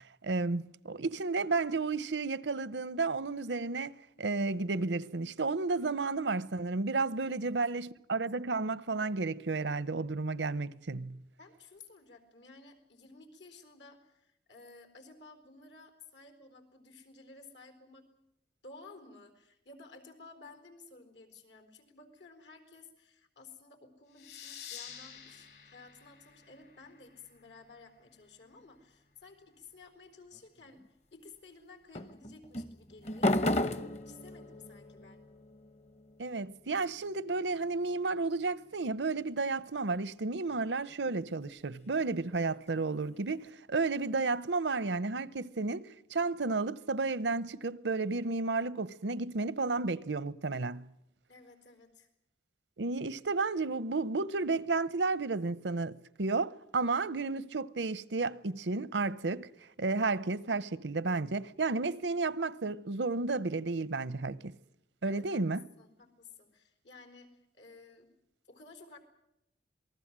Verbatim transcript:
Emm, o içinde bence o ışığı yakaladığında onun üzerine e, gidebilirsin. İşte onun da zamanı var sanırım. Biraz böyle cebelleşmek, arada kalmak falan gerekiyor herhalde o duruma gelmek için. Ben şunu soracaktım. Yani yirmi iki yaşında e, acaba bunlara sahip olmak, bu düşüncelere sahip olmak doğal mı? Ya da acaba bende mi sorun diye düşünüyorum. Çünkü bakıyorum herkes aslında okulunu bitirmiş, bir yandan iş hayatına atılmış. Evet, ben de ikisini beraber yapmaya çalışıyorum ama sanki ikisini yapmaya çalışırken ikisi de elimden kayıp gidecekmiş gibi geliyor. Hiç yetişemedim sanki ben. Evet, ya şimdi böyle hani mimar olacaksın ya, böyle bir dayatma var, işte mimarlar şöyle çalışır, böyle bir hayatları olur gibi, öyle bir dayatma var. Yani herkes senin çantanı alıp sabah evden çıkıp böyle bir mimarlık ofisine gitmeni falan bekliyor muhtemelen. Evet, evet. İyi, İşte bence bu, bu, bu tür beklentiler biraz insanı sıkıyor, ama günümüz çok değiştiği için artık e, herkes her şekilde bence, yani mesleğini yapmak da zorunda bile değil bence herkes. Öyle değil mi? Haklısın, haklısın. Yani e, o kadar çok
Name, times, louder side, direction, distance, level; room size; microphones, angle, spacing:
voice 1, 0.2-11.2 36.2-50.9 52.8-59.5 59.8-64.5 65.0-65.6, right 3 dB, 90° right, 0.8 m, -32 dB
voice 2, 11.4-18.1 18.6-30.8 31.1-35.2 51.3-52.1 65.0-65.4 65.8-68.1 68.5-69.0, left 3 dB, 85° left, 4.5 m, -54 dB
sound 1, 24.2-27.4, left 8 dB, 70° left, 5.3 m, -49 dB
sound 2, 24.9-26.8 30.3-30.9 31.9-38.7 40.5-43.5, left 1 dB, 40° left, 0.9 m, -38 dB
27.5 x 19.5 x 7.5 m
head